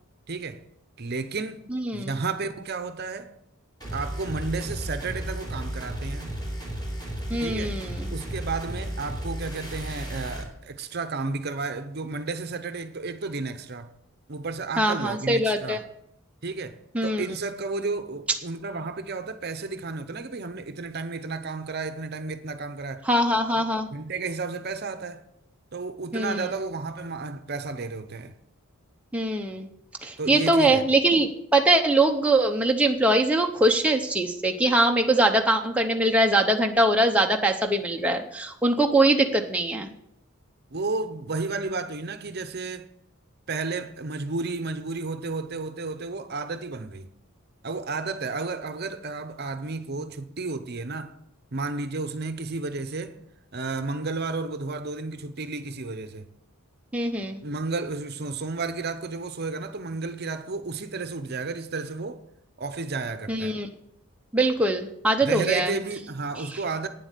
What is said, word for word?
ठीक है। लेकिन हम्म। यहाँ पे क्या होता है, आपको मंडे से सैटरडे तक वो काम कराते हैं। ठीक है। हम्म। उसके बाद में आपको क्या कहते हैं, एक्स्ट्रा काम भी करवाए, जो मंडे से सैटरडे, एक तो एक तो दिन एक्स्ट्रा, ऊपर से हाँ आपका हाँ, लॉगिन सही बात एक्स्ट्रा। है। ठीक है। तो इन हम्म। सब का वो जो उनका वहां पे क्या होता है, पैसे दिखाने होते हैं ना कि भाई हमने इतने टाइम में इतना काम करा है, इतने टाइम में इतना काम करा है। हाँ हाँ हाँ हाँ। घंटे के हिसाब से पैसा आता है। तो उतना ज्यादा हम्म। वो वहां पे मा- पैसा ले रहे होते हैं। हम्म। तो ये ये तो है, चीज है। लेकिन पता है लोग, मतलब जो एम्प्लॉयज है वो खुश है इस चीज से कि हाँ मेरे को ज्यादा काम करने मिल रहा है, ज्यादा घंटा हो रहा है, ज्यादा पैसा भी मिल रहा है। उनको कोई दिक्कत नहीं है। वो वही वाली बात हुई ना कि जैसे पहले मजबूरी मजबूरी होते होते होते होते वो आदत ही बन गई। अब वो आदत है, अगर अगर अब आदमी को छुट्टी होती है ना, मान लीजिए उसने किसी वजह से अ, मंगलवार और बुधवार दो दिन की छुट्टी ली किसी वजह से। हम्म हम्म। मंगल सो, सोमवार की रात को जब वो सोएगा ना, तो मंगल की रात को वो उसी तरह से उठ जाएगा जिस तरह से वो ऑफिस जाया करता है। हम्म। बिल्कुल। आदत हो रह रह गया के है। भी हाँ, उसको आदत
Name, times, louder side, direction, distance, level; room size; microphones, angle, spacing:
voice 1, 0.3-0.6 1.0-1.7 1.9-3.3 3.9-6.4 7.4-7.7 8.1-13.9 14.3-15.8 16.4-23.1 23.9-25.2 25.7-28.4 30.2-30.9 40.7-42.9 43.5-47.1 47.6-51.2 51.5-53.2 53.5-56.3 57.4-62.2 62.6-63.6 65.2-66.9, right 3 dB, 45° right, 0.8 m, -32 dB
voice 2, 1.7-2.1 7.3-8.1 14.8-15.8 16.9-17.2 23.1-23.9 26.1-26.5 29.1-29.7 30.0-39.9 56.9-57.4 63.3-63.7 64.3-65.7 66.5-66.6, right 1 dB, 5° right, 0.7 m, -22 dB
sound 1, 3.8-10.5, right 1 dB, 20° left, 4.1 m, -34 dB
9.4 x 7.7 x 8.2 m
head